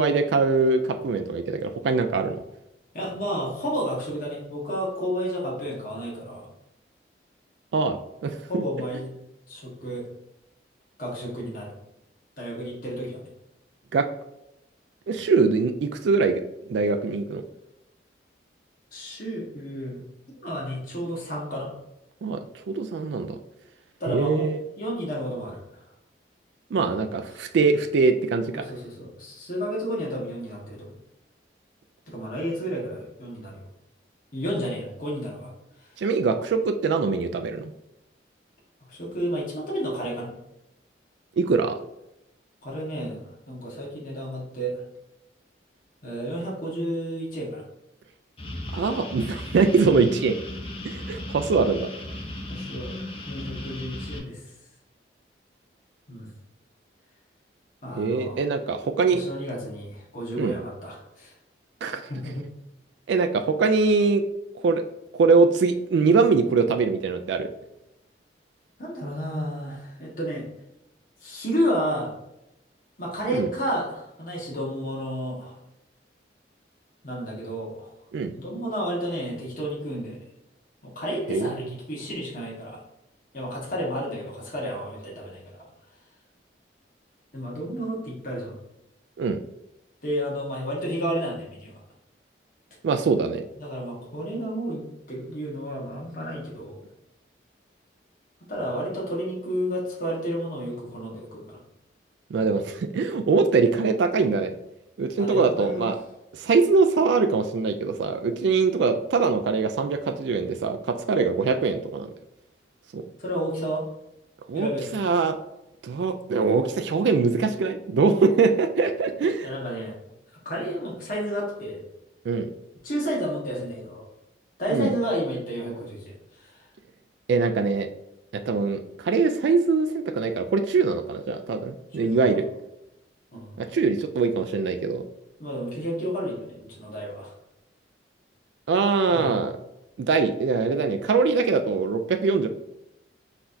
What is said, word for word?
倍で買うカップ麺とか言ってたけど、他になんかあるの？いや、まあ、ほぼ学食だね。僕は購買じゃカップ麺買わないから、ああ、ほぼ毎食、学食になる。大学に行ってる時はね。学、週でいくつぐらい大学に行く週、今はね、ちょうどさんかな。の？ああ、ちょうどさんなんだ。ただまあ、ええ、よんになることもある。まあなんか不定、不定って感じか。そうそうそう。数ヶ月後には多分よんになってると思う。てかまあ来月ぐらいからよんになるよ。よんじゃねえよ、ごになるわ。ちなみに学食って何のメニュー食べるの？学食、まあ一番食べるのはカレーかな。いくら？カレーね、なんか最近値段上がって、えー、よんひゃくごじゅういちえんかな。ああ、何そのいちえん。端数あるんだ。私はよんひゃくごじゅういちえんです。うん。あえー、え、の、なんか他に、今年のにがつに55円上うん。がった。え、なんか他にこれ、これを次、にばんめにこれを食べるみたいなのってある？なんだろうな。えっとね、昼は、まあカレーうん。か、ないし丼物なんだけど、うん。丼物は割とね、適当に食うんで、もうカレーってさ、あれえ、結局いち種類しかないから、いやまあカツカレーもあるんだけど、カツカレーはめったに食べないから。でもまあ丼物っていっぱいあるじゃん。うん。で、あの、まあ割と日替わりなんだよ、メニューが。まあそうだね。だからまあこれが多いっていうのはまああんまないけど、ただ割と鶏肉が使われているものをよく好んで食うかな。まあでも思ったよりカレー高いんだね。うちのカレーとこだと、高い。まあ、サイズの差はあるかもしれないけどさ、うちのとこだとただのカレーがさんびゃくはちじゅうえんでさ、カツカレーがごひゃくえんとかなんだよ。そう。それは大きさは選大きべる？さ、どう、でも大きさ表現難しくない？どう？ いやなんかね、カレーのサイズがあって、うん。中サイズはもっと安いんだけど、大サイズうん。が今言ったよんひゃくごじゅういちえん。え、なんかね、いや多分、カレーサイズ選択ないから、これ中なのかなじゃあ、多分。で、い中かな。わゆる。うん。あ、中よりちょっと多いかもしれないけど。まあでもきゅうひゃくキロカロリーだね、うちの台は。ああ、大、いやあれだね、カロリーだけだとろっぴゃくよんじゅう。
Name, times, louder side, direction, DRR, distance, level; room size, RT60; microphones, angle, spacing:
voice 1, 0.0-2.4 7.7-8.6 13.9-14.1 15.1-16.4 16.7-17.4 22.2-22.4 22.7-23.4 24.1-24.6 26.7-28.6 36.0-37.7 41.4-41.8 48.7-50.4 50.8-51.9 58.0-59.2 60.4-60.5 61.8-62.1 63.1-64.2 64.6-64.8 65.1-67.5 73.3-73.5 78.1-78.3 81.3-81.7 89.2-89.4 92.8-93.4 102.3-104.5 105.0-106.0 106.3-112.1 112.9-113.0 114.5-115.4 115.8-119.5 122.3-122.5 124.7-124.9 127.3-127.9 128.3-132.5 133.6-135.0 138.7-139.5 140.0-142.5, right 4 dB, 75° right, 7 dB, 0.3 m, -23 dB
voice 2, 2.9-6.5 8.5-9.1 9.5-10.0 11.0-11.7 12.4-13.2 18.9-20.0 20.4-21.7 24.0-24.5 24.8-25.6 26.7-26.9 28.5-31.0 32.1-33.6 34.3-35.5 38.9-40.3 42.6-44.8 46.0-47.6 52.5-54.4 56.1-56.3 57.8-58.4 59.1-61.3 62.1-62.5 68.8-70.4 71.2-72.1 73.0-75.6 77.0-77.9 78.3-80.2 80.8-82.8 83.3-85.6 87.3-88.6 90.0-91.7 93.6-96.8 98.5-101.6 105.2-105.9 113.2-113.8 114.5-115.0 119.4-119.9 120.4-121.8 122.8-124.1 124.6-126.6 132.0-132.2 133.3-133.5 135.4-137.3 139.1-139.4, equal, 50° left, -4 dB, 1.3 m, -31 dB
sound 1, 48.4-54.2, left 1 dB, 30° left, 0.6 m, -36 dB
4.4 x 4.1 x 2.6 m, 0.87 s
head